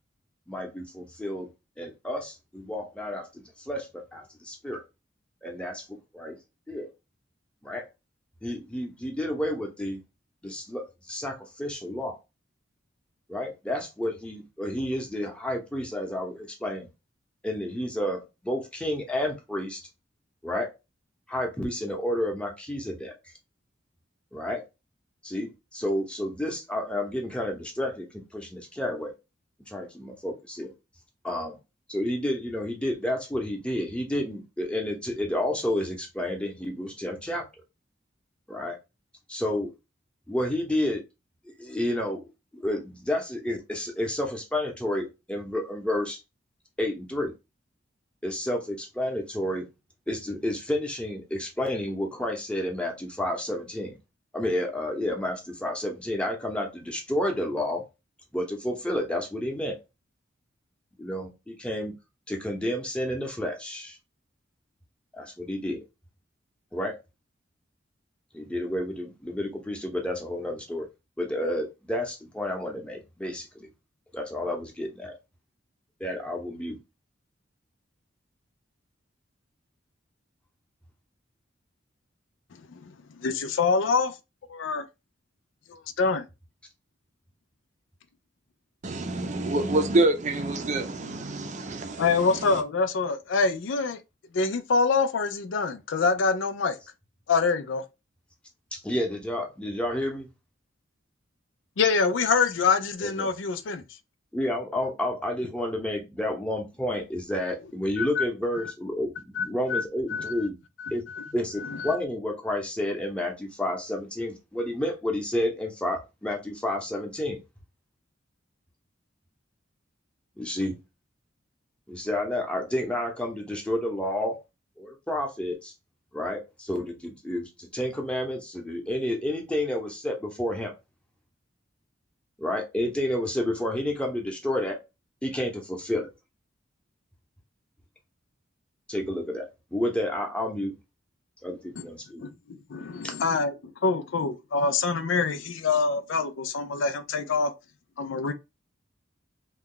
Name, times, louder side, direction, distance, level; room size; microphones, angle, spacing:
voice 1, 0.5-1.5 1.8-4.8 5.4-6.4 6.7-6.9 7.6-7.8 8.4-10.0 10.4-12.2 13.3-16.9 17.4-19.8 20.4-20.7 21.3-23.1 24.3-24.6 25.2-29.1 29.7-30.7 31.2-31.6 31.9-37.4 38.5-38.8 39.3-39.7 40.3-41.0 41.4-42.2 42.5-46.2 46.8-47.3 48.2-49.7 50.1-54.0 54.3-57.8 58.3-59.7 61.0-61.9 62.3-64.0 65.1-65.8 66.7-67.0 68.3-70.9 71.2-73.7 74.1-75.1 76.0-76.7 98.7-100.3 103.0-103.3 104.3-110.6 110.9-111.1 111.3-117.4 120.4-120.7 121.9-124.4 124.8-125.7 126.1-130.7 132.4-134.8 135.2-136.1 138.9-140.7 141.4-142.2 143.0-143.2, left 1 dB, 5° left, 0.8 m, -30 dB
voice 2, 83.2-84.1 84.5-84.8 85.7-86.2 92.0-94.0 94.3-96.8 97.3-97.8 101.8-103.8 108.0-108.2 109.4-109.5 109.7-109.8 110.1-110.3 111.1-111.2 111.6-111.9 141.8-141.9 142.2-143.5 143.8-147.5 148.0-148.3, left 4 dB, 85° left, 0.4 m, -25 dB
voice 3, 88.8-92.5, right 2 dB, 40° right, 0.5 m, -27 dB
3.1 x 2.3 x 3.7 m
head